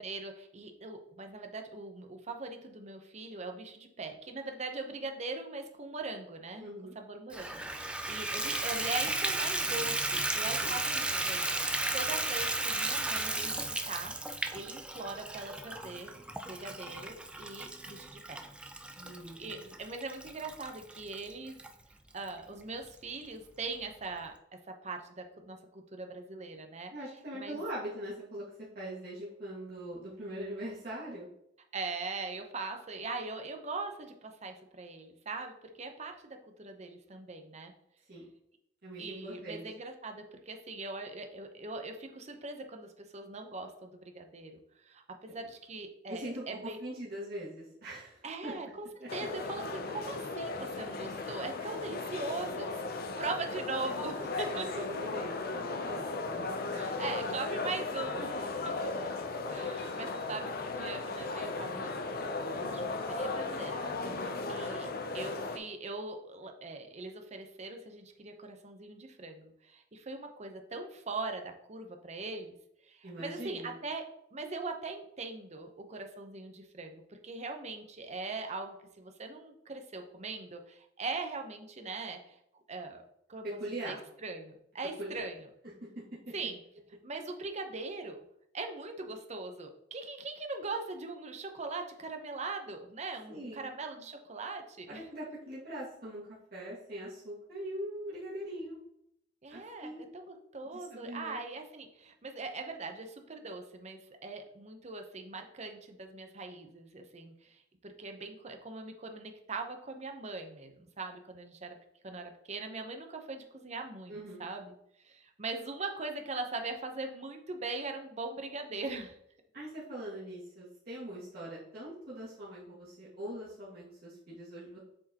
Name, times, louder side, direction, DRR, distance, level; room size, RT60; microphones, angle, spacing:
voice 1, 0.0-6.6 6.9-16.2 16.4-18.4 19.3-21.6 22.1-24.3 24.7-26.9 27.3-27.6 31.7-37.7 39.0-44.6 44.8-46.8 48.2-54.8 56.7-58.3 58.6-58.7 59.0-59.1 59.5-62.0 62.5-63.8 64.5-64.9 65.1-72.5 72.8-74.0 74.3-82.4 82.7-83.0 83.3-83.6 83.8-85.4 86.3-86.6 87.0-88.2 88.5-95.0 99.4-111.8 112.0-114.7 115.0-119.2, right 3 dB, 40° right, 5 dB, 0.8 m, -41 dB
voice 2, 6.6-7.0 10.6-10.7 19.0-19.8 26.9-28.4 28.7-31.3 38.1-38.3 38.8-39.6 46.1-46.4 46.8-48.5 49.0-49.1 51.6-51.7 54.4-56.9 64.0-64.4 73.0-73.8 83.4-84.0 85.0-85.2 93.3-93.7 94.9-96.2 96.5-98.8 99.5-100.0 100.7-101.4 114.1-114.5 119.5-124.8, right 1 dB, 60° right, -9 dB, 2.1 m, -42 dB
Water tap faucet / Bathtub (filling or washing), 7.3-21.7 22.3-22.4 22.9-23.0 23.2-23.3, right 2 dB, 5° right, 0.4 m, -34 dB
praca alimen shopping, 49.1-65.6, left 3 dB, 55° left, 0.6 m, -36 dB
7.6 x 4.5 x 2.9 m, 0.75 s
head